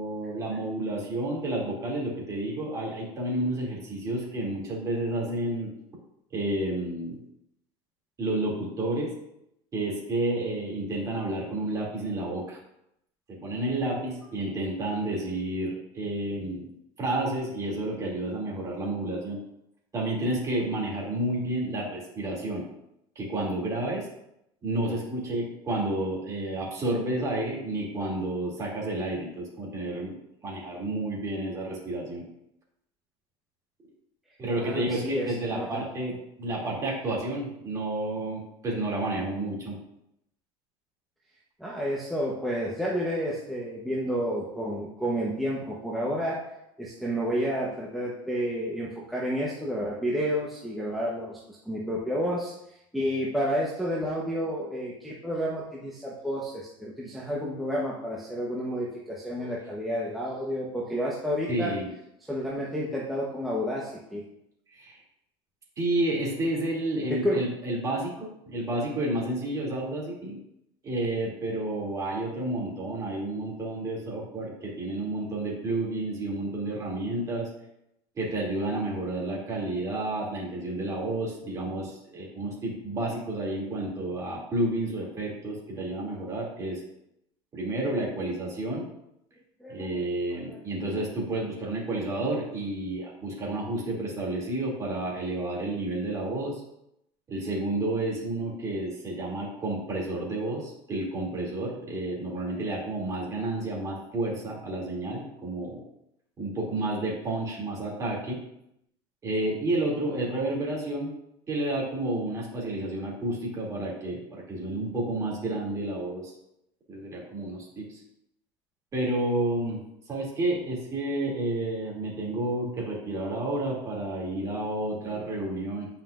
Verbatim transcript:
por la modulación de las vocales, lo que te digo, hay, hay también unos ejercicios que muchas veces hacen em, los locutores, que es que eh, intentan hablar con un lápiz en la boca. Se ponen el lápiz y intentan decir eh, frases y eso es lo que ayuda a mejorar la modulación. También tienes que manejar muy bien la respiración, que cuando grabes no se escuche cuando eh, absorbes aire ni cuando sacas el aire. Entonces, como tener, manejar muy bien esa respiración. Pero lo que te digo es que desde la parte, la parte de actuación no, pues no la manejo mucho. Ah, eso pues ya lo iré este, viendo con, con el tiempo. Por ahora este, me voy a tratar de enfocar en esto, grabar videos y grabarlos pues, con mi propia voz. Y para esto del audio, eh, ¿qué programa utilizas vos? Este, ¿Utilizas algún programa para hacer alguna modificación en la calidad del audio? Porque yo hasta ahorita sí. solamente he intentado con Audacity. Sí, este es el, el, el, el básico, el básico y el más sencillo es Audacity. Eh, pero hay otro montón, hay un montón de software que tienen un montón de plugins y un montón de herramientas que te ayudan a mejorar la calidad, la intención de la voz, digamos, eh, unos tips básicos ahí en cuanto a plugins o efectos que te ayudan a mejorar es, primero, la ecualización, eh, y entonces tú puedes buscar un ecualizador y buscar un ajuste preestablecido para elevar el nivel de la voz. El segundo es uno que se llama compresor de voz, que el compresor eh, normalmente le da como más ganancia, más fuerza a la señal, como un poco más de punch, más ataque. Eh, y el otro es reverberación, que le da como una espacialización acústica para que, para que suene un poco más grande la voz. Entonces sería como unos tips. Pero, ¿sabes qué? Es que eh, me tengo que retirar ahora para ir a otra reunión.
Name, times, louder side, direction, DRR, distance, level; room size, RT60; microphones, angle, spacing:
voice 1, 0.0-5.7 6.3-7.2 8.2-9.1 9.7-12.6 13.3-16.7 17.0-19.4 19.9-22.6 23.2-24.1 24.6-30.1 30.4-32.2 34.4-39.8 61.5-61.9 64.7-65.0 65.8-70.4 70.8-77.5 78.2-86.8 87.5-88.9 89.7-96.6 97.3-105.8 106.4-108.4 109.2-111.1 111.5-116.3 116.9-118.0 118.9-119.8 120.1-125.9, right 2 dB, 25° right, -3 dB, 2.7 m, -30 dB
voice 2, 34.6-35.9 41.6-46.4 46.8-52.5 52.9-61.7 62.3-64.2 67.1-67.4 89.6-90.6, equal, ahead, -6 dB, 1.0 m, -30 dB
9.1 x 5.7 x 2.5 m, 0.80 s
supercardioid pair, 135°, 12 cm